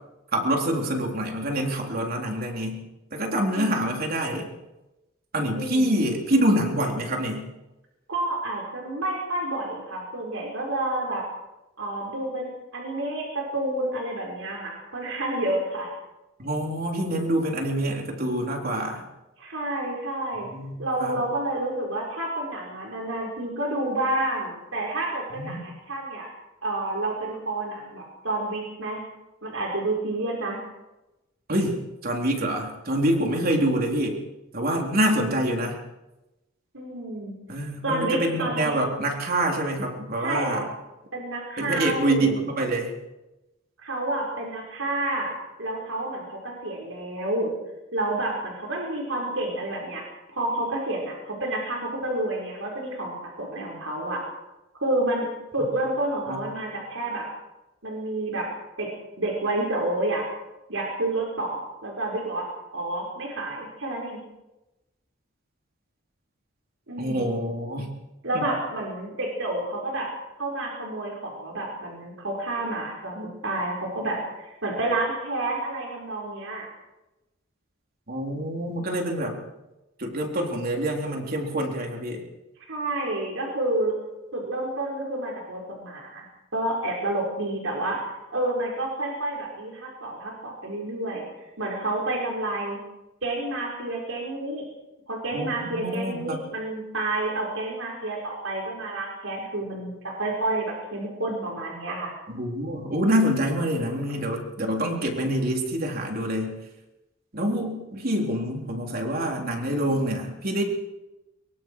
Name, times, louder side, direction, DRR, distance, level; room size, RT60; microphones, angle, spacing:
voice 1, 0.3-2.8 3.1-4.5 5.3-7.5 16.4-19.0 20.5-21.2 25.3-25.6 31.5-34.2 34.5-35.8 37.5-40.6 41.6-42.9 56.3-56.4 67.0-67.9 68.3-68.4 78.1-79.4 80.0-82.2 95.3-96.4 102.3-106.5 107.3-110.6, right 1 dB, 45° right, 1 dB, 4.0 m, -26 dB
voice 2, 3.5-3.9 5.5-6.1 8.1-11.2 11.8-15.9 19.4-20.5 20.8-26.3 26.6-29.0 29.4-30.6 36.7-37.3 37.8-38.8 40.2-40.6 41.1-42.4 43.8-47.5 47.9-50.0 50.3-54.2 54.8-55.3 55.5-57.3 57.8-58.5 58.8-58.9 59.2-60.2 60.7-64.2 66.9-67.3 68.2-70.1 70.4-76.7 82.7-84.0 84.3-86.3 86.5-88.0 88.3-91.3 91.6-92.8 93.2-94.6 95.1-102.1, right 2 dB, 75° right, -2 dB, 5.1 m, -29 dB
24.0 x 23.0 x 4.8 m, 0.99 s
head